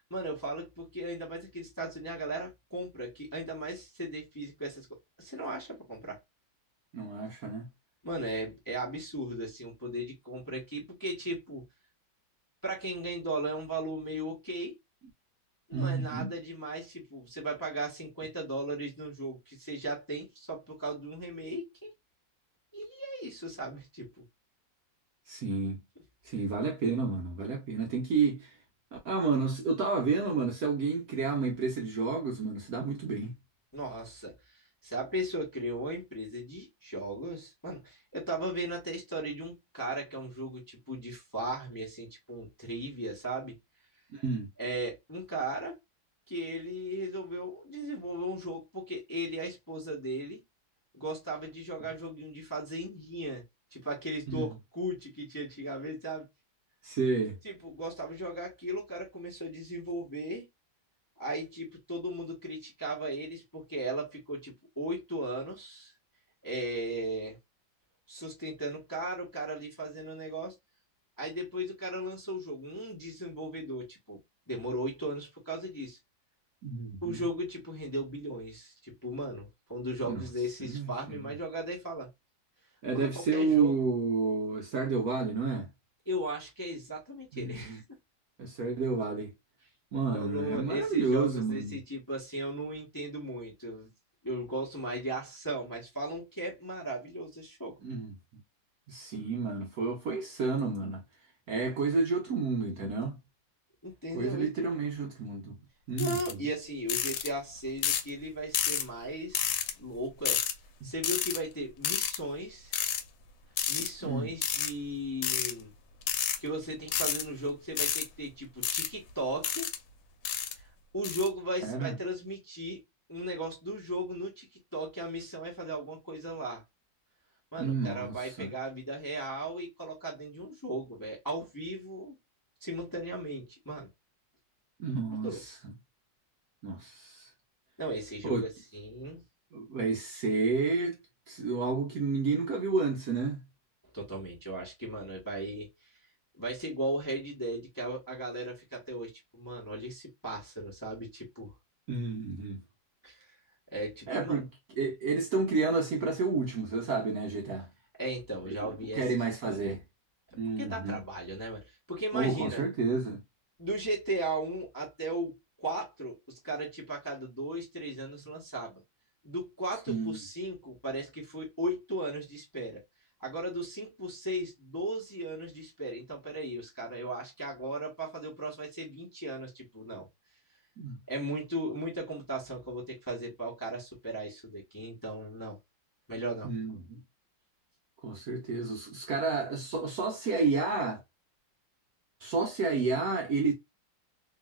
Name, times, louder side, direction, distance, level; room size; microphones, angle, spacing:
voice 1, 0.1-4.9 5.2-6.2 8.0-11.6 12.6-14.7 15.7-21.9 22.7-24.2 33.7-43.5 44.6-45.8 46.3-50.4 50.9-53.4 53.7-56.3 57.4-60.4 61.2-65.9 66.4-67.4 68.1-70.6 71.2-74.2 74.5-76.0 77.0-82.1 82.9-83.8 86.1-87.8 90.1-93.9 94.2-97.8 103.8-104.5 106.0-110.5 110.8-112.8 113.7-115.7 116.4-119.7 120.5-120.7 120.9-122.8 123.1-126.6 127.5-132.2 132.6-133.9 135.1-135.4 137.8-139.2 143.9-146.0 146.4-151.5 153.0-153.4 153.7-154.4 158.0-159.1 159.4-159.8 160.6-162.6 163.6-168.8 169.2-172.8 173.2-180.1 181.1-185.6 186.1-186.5, right 1 dB, 15° left, 0.7 m, -36 dB
voice 2, 6.9-7.7 15.7-16.3 25.3-25.8 26.2-28.5 29.0-33.3 44.1-44.5 54.3-54.5 56.8-57.4 76.6-77.2 80.1-80.3 80.6-81.2 82.8-85.7 87.3-87.8 88.4-89.3 89.9-91.8 97.8-98.1 98.9-101.0 101.5-103.2 104.1-105.6 105.9-106.4 114.0-114.3 121.6-122.0 127.6-128.5 134.8-135.5 136.6-137.3 138.2-138.5 139.5-141.0 141.3-143.4 151.9-152.6 154.1-154.5 154.8-157.7 158.6-158.7 158.9-159.8 160.4-161.0 162.1-163.2 169.9-170.2 180.8-181.0 186.4-187.0 188.0-191.0 192.2-193.5, right 4 dB, 65° right, 1.0 m, -30 dB
Mechanic rattle, 106.0-106.3 106.9-107.3 107.8-108.1 108.5-108.8 109.3-109.7 110.3-110.5 111.0-111.4 111.8-112.2 112.7-113.0 113.6-113.9 114.4-114.7 115.2-115.5 116.0-116.4 116.9-117.2 117.8-118.1 118.6-118.9 119.4-119.8 120.3-120.5 121.0-121.3, left 9 dB, 90° left, 1.4 m, -30 dB
3.0 x 2.8 x 2.2 m
omnidirectional pair, 2.1 m